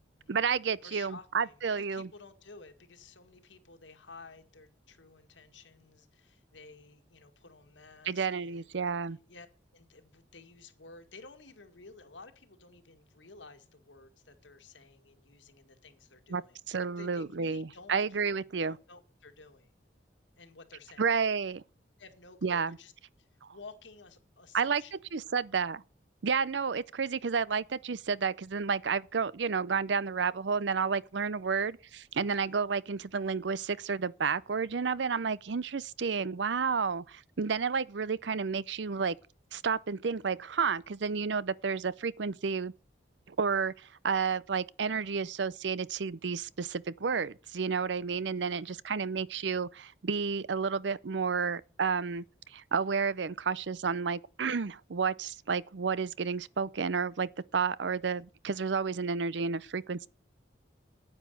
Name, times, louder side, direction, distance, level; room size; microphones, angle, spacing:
voice 1, 0.3-2.1 8.1-9.2 16.3-16.4 16.7-18.8 21.0-21.6 22.4-22.8 24.5-25.8 26.2-39.2 39.5-42.7 43.3-52.2 52.5-60.1, right 5 dB, 75° right, 0.6 m, -31 dB
voice 2, 0.8-8.8 9.3-9.5 9.7-19.7 20.4-21.1 22.0-22.9 23.2-25.0 48.2-48.8, left 4 dB, 85° left, 2.0 m, -53 dB
9.8 x 8.9 x 6.5 m
head